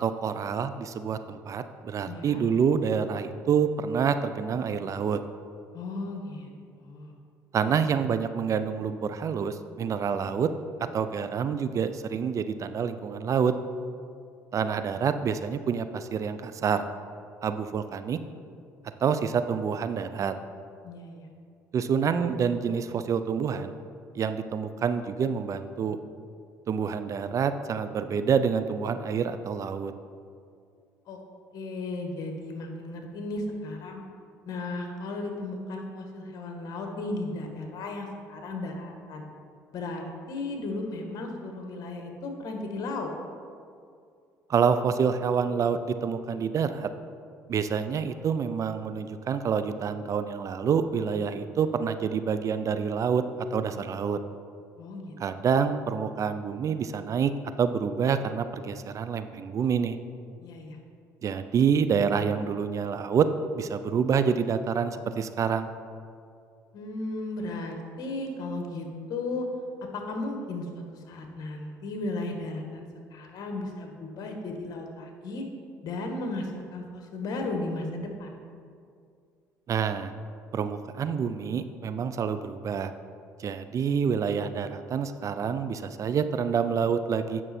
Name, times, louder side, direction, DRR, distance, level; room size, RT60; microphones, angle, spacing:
voice 1, 0.0-5.2 7.5-10.5 10.9-13.5 14.5-16.9 17.4-18.2 19.0-20.3 21.7-23.7 24.1-26.0 26.7-29.9 44.5-46.9 47.5-53.2 53.5-54.2 55.2-57.3 57.6-60.0 61.2-63.3 63.6-65.7 79.7-80.1 80.5-82.9 83.4-87.4, right 6 dB, 45° right, 11 dB, 0.5 m, -27 dB
voice 2, 2.1-2.4 5.7-6.5 6.8-7.1 20.8-21.3 31.1-31.2 31.5-34.0 34.4-39.2 39.7-43.1 54.8-55.1 60.4-60.8 66.7-69.5 69.9-72.8 73.1-75.4 75.8-78.4, left 2 dB, 60° left, 3 dB, 1.4 m, -35 dB
9.0 x 6.0 x 4.3 m, 2.3 s
supercardioid pair, 75°, 7 cm